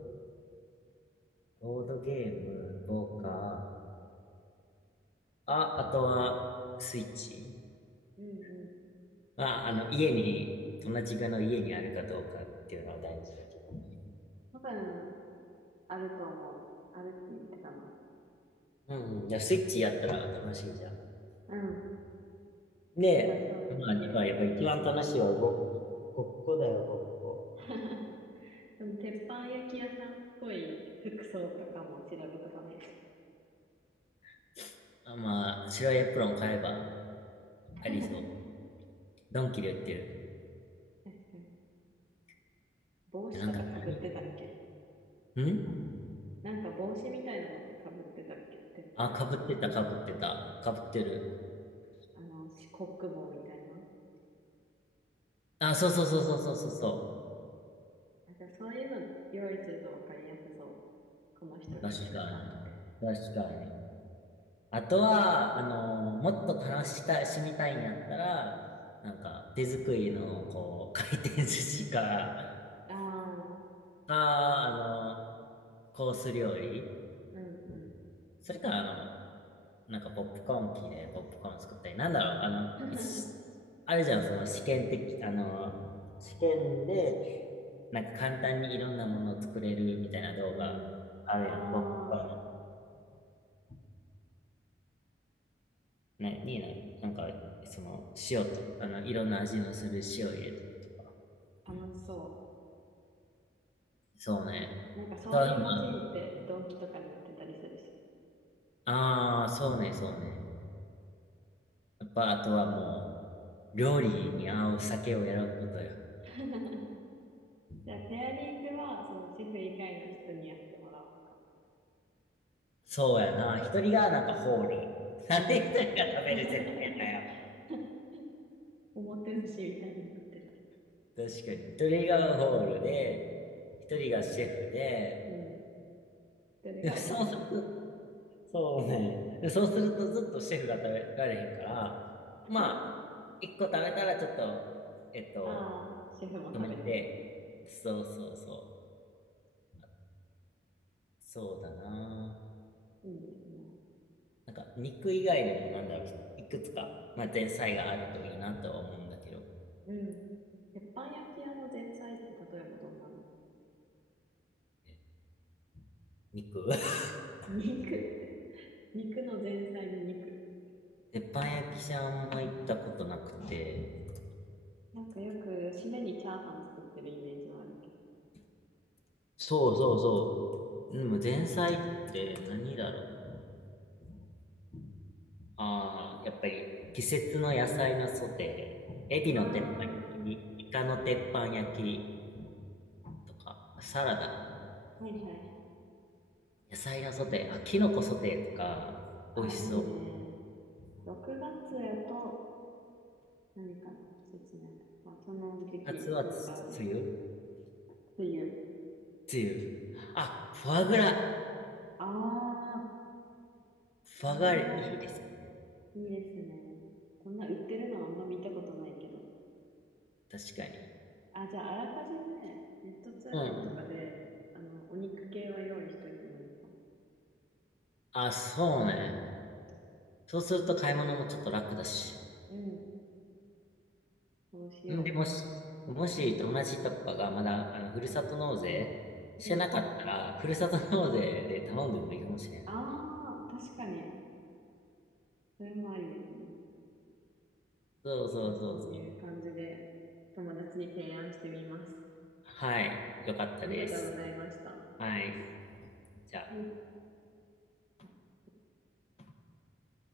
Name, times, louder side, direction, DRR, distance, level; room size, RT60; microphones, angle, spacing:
voice 1, 1.6-3.6 5.5-6.4 6.8-7.5 9.4-10.5 10.8-14.0 18.9-20.9 23.0-23.3 23.7-25.6 26.1-27.4 34.2-34.7 35.1-36.8 37.7-38.2 39.3-40.0 43.3-43.6 43.9-44.0 45.4-46.2 49.0-51.2 55.6-57.0 61.7-62.7 63.0-63.7 64.7-68.5 69.0-72.5 74.1-75.2 75.9-76.8 77.7-77.8 78.5-79.1 79.9-82.7 83.9-85.9 86.2-87.4 87.9-90.8 91.3-91.8 92.1-92.3 93.7-93.8 96.2-96.8 97.0-97.3 97.7-100.7 101.7-101.8 104.2-104.7 105.3-105.8 108.9-110.4 112.0-113.1 113.7-115.9 117.7-117.9 122.9-124.9 125.3-127.2 131.2-133.2 133.9-135.2 136.8-137.7 138.5-141.9 142.5-142.7 143.4-144.6 145.1-145.6 146.5-147.1 147.8-148.6 151.3-152.3 154.5-156.0 156.5-156.9 157.2-159.4 166.3-167.5 171.1-173.9 179.4-180.3 180.9-183.4 184.0-184.2 184.7-184.9 185.6-189.7 190.2-190.4 190.7-192.0 192.3-192.6 193.0-194.7 196.7-199.0 199.3-199.8 205.9-206.3 206.7-207.1 209.3-209.6 209.9-211.2 214.1-215.0 220.3-220.8 223.3-223.7 228.1-229.2 230.3-232.1 234.9-235.4 235.9-238.9 239.4-242.7 248.0-248.8 252.5-253.0 253.3-253.9 255.0-255.5 256.3-256.5, left 1 dB, 35° left, 5 dB, 0.7 m, -33 dB
voice 2, 3.2-3.5 8.2-8.7 14.6-15.1 15.9-16.6 16.9-17.9 21.5-21.8 23.3-24.4 27.6-32.9 37.8-38.1 41.0-41.6 43.1-44.5 46.4-49.5 52.1-53.8 58.3-59.1 59.3-60.7 61.4-61.9 62.3-62.4 72.9-73.6 77.3-77.9 82.8-83.3 90.5-90.9 91.4-92.2 101.7-102.3 104.5-104.7 104.9-107.8 116.2-117.0 117.9-121.1 125.4-125.6 126.3-126.9 127.3-127.4 127.7-127.8 128.1-128.2 128.9-130.4 135.2-135.6 136.6-137.0 142.6-142.7 145.4-147.0 153.0-153.7 159.8-160.2 161.0-163.2 167.5-170.4 174.9-176.6 176.9-177.7 189.3-190.3 195.0-195.5 199.3-200.3 201.1-202.3 203.6-204.1 204.5-204.7 205.0-206.8 208.2-208.5 212.0-212.8 214.3-214.9 215.9-216.8 217.2-219.2 221.3-224.2 224.5-226.7 232.5-232.9 234.5-235.1 239.4-239.6 242.7-244.1 245.6-246.5 248.4-249.8 250.3-251.9 253.6-254.8 256.5-256.7 258.0-258.1, right 1 dB, 35° right, 0 dB, 1.0 m, -41 dB
12.0 x 4.9 x 8.7 m, 2.5 s
head